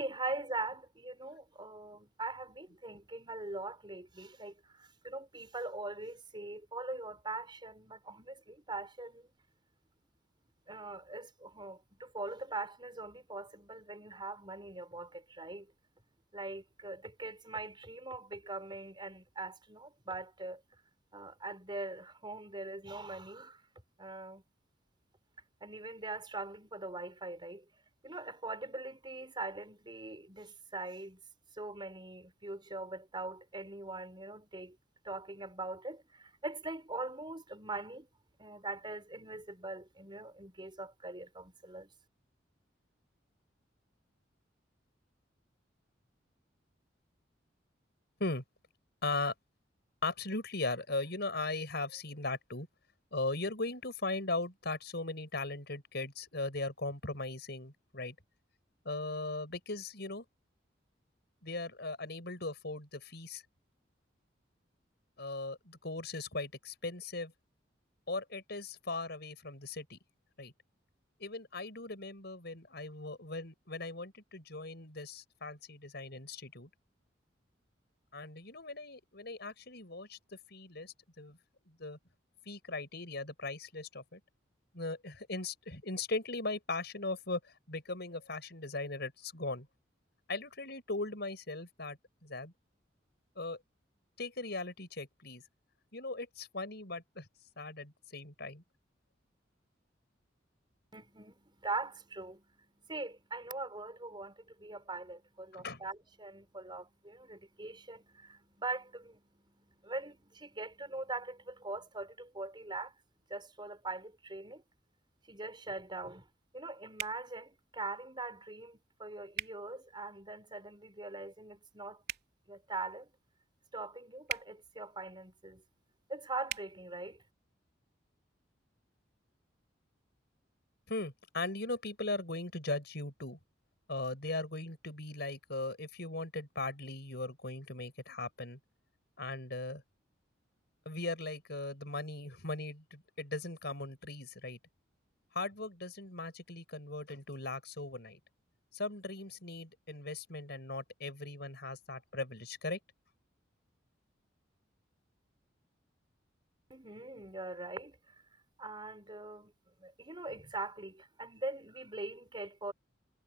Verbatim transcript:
Hey, hi Zad. You know, um I have been thinking a lot lately. Like, you know, people always say follow your passion, but honestly, passion uh, is uh, to follow the passion is only possible when you have money in your pocket, right? Like uh, the kids might dream of becoming an astronaut, but uh, uh, at their home there is no money. Uh, and even they are struggling for the wi-fi, right? You know, affordability silently decides so many future without anyone, you know, take talking about it. It's like almost money uh, that is invisible in, you know, in case of career counselors. Hmm. Uh, Absolutely, yeah. Uh, you know, I have seen that too. Uh, you're going to find out that so many talented kids uh, they are compromising, right? Uh, because you know they are uh, unable to afford the fees. Uh, the course is quite expensive, or it is far away from the city, right? Even I do remember when I wa- when when I wanted to join this fancy design institute, and you know when i when i actually watched the fee list, the the fee criteria, the price list of it, uh, inst- instantly my passion of uh, becoming a fashion designer, it's gone. I literally told myself that, Zad, uh, take a reality check, please. You know, it's funny but sad at the same time. Mhm. That's true. See, I know a girl who wanted to be a pilot, full of passion, full of, you know, dedication. But um, when she get to know that it will cost thirty to forty lakhs just for the pilot training, she just shut down. You know, imagine carrying that dream for your years and then suddenly realizing it's not your talent stopping you, but it's your finances. It's heartbreaking, right? Hmm. And you know, people are going to judge you too. Uh, they are going to be like, uh, if you want it badly, you are going to make it happen. And uh, we are like, uh, the money money it, it doesn't come on trees, right? Hard work doesn't magically convert into lakhs overnight. Some dreams need investment, and not everyone has that privilege, correct? Mm-hmm, you're right. And uh, you know exactly. And then we blame kid for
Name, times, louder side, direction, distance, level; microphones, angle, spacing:
voice 1, 0.0-9.3 10.7-15.7 16.3-20.6 21.1-23.6 24.0-24.4 25.6-27.6 28.0-31.2 31.6-34.8 35.0-38.1 38.4-41.9 100.9-112.9 113.3-114.6 115.3-116.2 116.5-122.0 122.5-123.1 123.7-125.6 126.1-127.2 156.7-158.0 158.6-159.5 159.8-162.7, right 2 dB, 25° right, 6.7 m, -42 dB
voice 2, 49.0-49.3 50.0-52.7 53.1-58.1 58.8-60.2 61.4-63.4 65.2-67.3 68.1-70.0 70.4-70.5 71.2-76.7 78.1-80.2 80.5-81.4 81.8-82.0 82.5-84.2 84.7-87.4 87.7-89.7 90.3-92.5 93.4-93.6 94.2-95.4 95.9-97.3 97.6-98.6 105.5-105.8 130.9-133.4 133.9-138.6 139.2-139.8 140.9-144.6 145.3-148.2 148.7-152.8, left 2 dB, 60° left, 7.7 m, -38 dB
sound 1, 117.0-117.2 119.3-119.5 122.0-122.3 124.3-124.5 126.5-126.7, right 9 dB, 60° right, 3.3 m, -38 dB
head